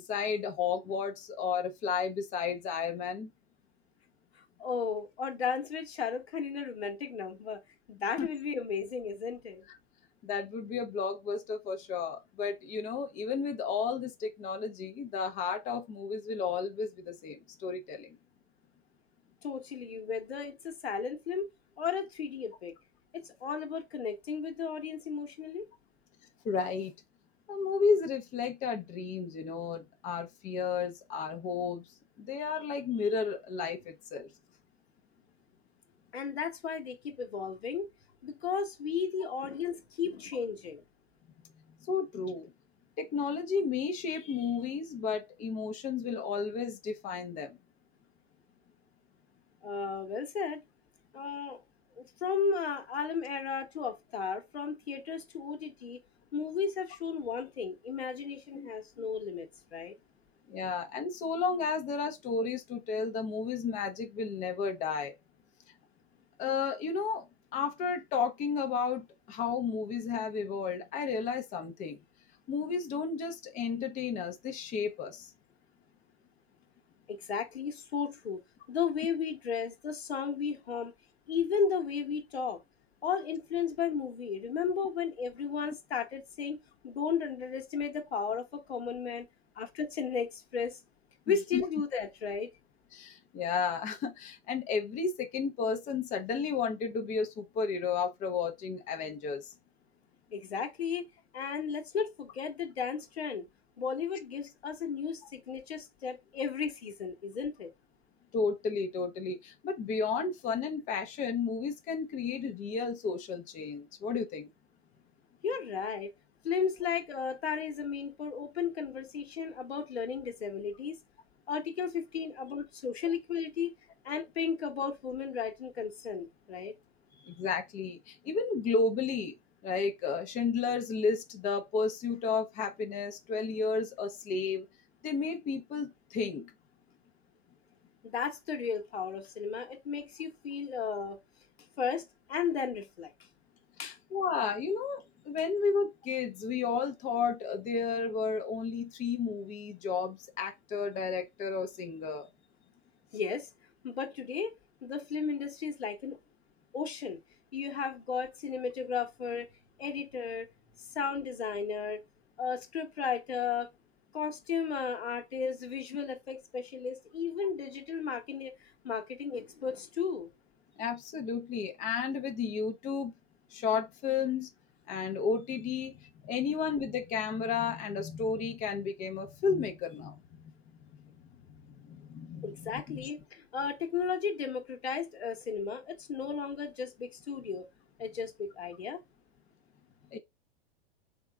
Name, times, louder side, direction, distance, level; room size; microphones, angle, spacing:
voice 1, 0.0-3.3 8.2-8.3 10.2-18.2 26.4-26.9 27.5-31.8 32.2-34.3 41.9-42.5 43.0-47.6 58.5-58.7 60.5-65.1 66.4-67.3 67.5-72.0 72.5-75.3 91.5-91.6 92.9-99.5 108.3-114.5 123.0-123.1 127.3-129.3 129.6-134.7 135.0-136.5 143.8-152.3 170.8-173.1 173.5-174.5 174.9-180.5 181.5-183.1 190.1-190.2, left 5 dB, 25° left, 0.6 m, -33 dB
voice 2, 4.3-7.6 7.9-9.7 19.4-21.5 21.8-22.7 23.1-25.6 36.1-37.9 38.2-40.8 49.6-50.6 51.1-51.6 52.0-56.0 56.3-59.9 77.1-78.4 78.7-80.9 81.3-82.6 83.0-89.3 89.6-90.8 91.3-92.5 100.3-101.1 101.3-103.5 103.8-107.7 115.4-116.1 116.4-121.0 121.5-123.7 124.0-126.7 127.2-127.3 138.0-141.2 141.8-143.1 143.8-144.0 153.1-153.5 153.8-154.5 154.8-156.2 156.7-157.2 157.5-159.5 159.8-160.5 160.8-162.0 162.4-163.7 164.1-170.3 182.4-187.7 188.0-189.0, left 6 dB, 85° left, 1.0 m, -34 dB
3.5 x 2.4 x 3.4 m
hypercardioid pair, 115°, 31 cm